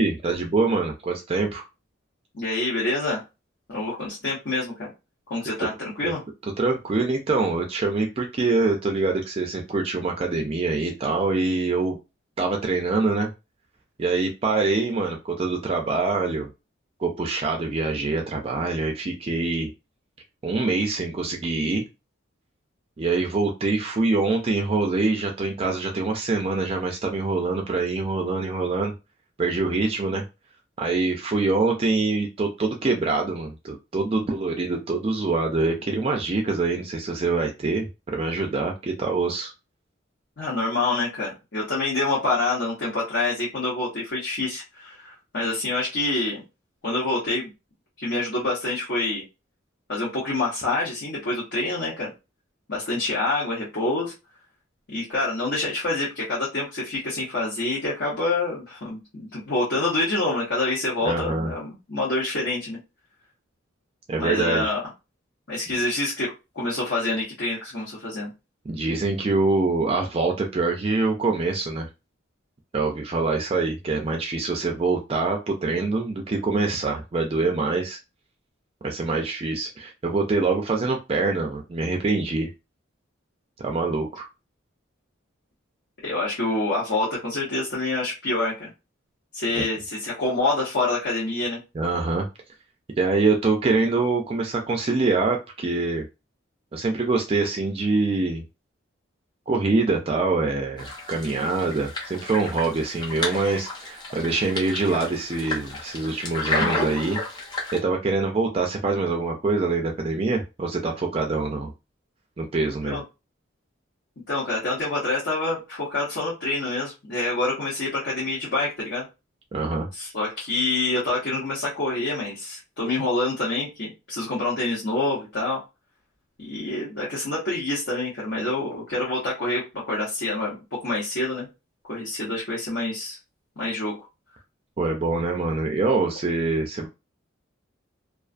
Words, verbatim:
E tá de boa, mano? Quanto tempo? E aí, beleza? Ô, quanto tempo mesmo, cara? Como que você tá? Eu Tranquilo? tô tranquilo, então. Eu te chamei porque eu tô ligado que você sempre curtiu uma academia aí e tal, e eu tava treinando, né? E aí parei, mano, por conta do trabalho. Ficou puxado, eu viajei a trabalho, aí fiquei um mês sem conseguir ir. E aí voltei, fui ontem, enrolei, já tô em casa já tem uma semana já, mas tava enrolando pra ir, enrolando, enrolando. Perdi o ritmo, né? Aí fui ontem e tô todo quebrado, mano. Tô todo dolorido, todo zoado. Eu queria umas dicas aí, não sei se você vai ter pra me ajudar, porque tá osso. Ah, normal, né, cara? Eu também dei uma parada um tempo atrás e quando eu voltei foi difícil. Mas assim, eu acho que quando eu voltei, o que me ajudou bastante foi fazer um pouco de massagem, assim, depois do treino, né, cara? Bastante água, repouso. E, cara, não deixar de fazer, porque a cada tempo que você fica sem fazer, ele acaba voltando a doer de novo, né? Cada vez que você volta, é Aham, uma dor diferente, né? é Mas, verdade. ah, mas que exercício que você começou fazendo e que treino que você começou fazendo? Dizem que o, a volta é pior que o começo, né? Eu ouvi falar isso aí, que é mais difícil você voltar pro treino do que começar. Vai doer mais, vai ser mais difícil. Eu voltei logo fazendo perna, mano. Me arrependi. Tá maluco. Eu acho que o- a volta com certeza também eu acho pior, cara. Você, você se acomoda fora da academia, né? Aham. E aí eu tô querendo começar a conciliar, porque eu sempre gostei assim de corrida, tal, é, caminhada, sempre foi um hobby assim meu, mas eu deixei meio de lado esse- esses últimos anos aí. Eu tava querendo voltar. Você faz mais alguma coisa além da academia? Ou você tá focadão no, no peso mesmo? Então, então, cara, até um tempo atrás eu tava focado só no treino mesmo. Daí agora eu comecei a ir pra academia de bike, tá ligado? Aham. Só que eu tava querendo começar a correr, mas tô me enrolando também, que preciso comprar um tênis novo e tal. E da questão da preguiça também, cara. Mas eu, eu quero voltar a correr, acordar cedo, um pouco mais cedo, né? Correr cedo acho que vai ser mais, mais jogo. Pô, é bom, né, mano? E ô, você, você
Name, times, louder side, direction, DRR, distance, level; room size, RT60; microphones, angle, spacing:
voice 1, 0.0-1.6 5.6-5.7 6.0-6.1 6.6-12.0 12.4-13.3 14.0-16.5 17.0-19.7 20.4-21.8 23.0-28.9 29.4-30.2 30.8-39.5 61.0-61.5 64.1-64.7 68.7-71.9 72.7-78.0 78.8-82.5 83.6-84.3 89.5-89.6 91.7-92.3 93.0-96.0 96.7-98.4 99.5-107.2 107.7-111.7 112.4-113.0 119.5-119.9 134.8-136.9, right 3 dB, 30° right, 2 dB, 0.3 m, -24 dB
voice 2, 2.3-3.2 3.7-4.9 5.3-6.2 40.4-46.4 46.8-47.5 48.0-49.2 49.9-52.1 52.7-54.1 54.9-62.8 64.2-64.9 65.5-66.3 66.5-68.3 86.0-88.7 89.3-91.6 112.9-113.0 114.3-119.0 119.9-125.6 126.4-131.5 131.9-133.2 133.6-133.9, left 2 dB, 65° left, -7 dB, 0.9 m, -27 dB
sound 1, 100.8-107.8, left 2 dB, 20° left, 0.7 m, -31 dB
2.4 x 2.2 x 2.4 m, 0.26 s
head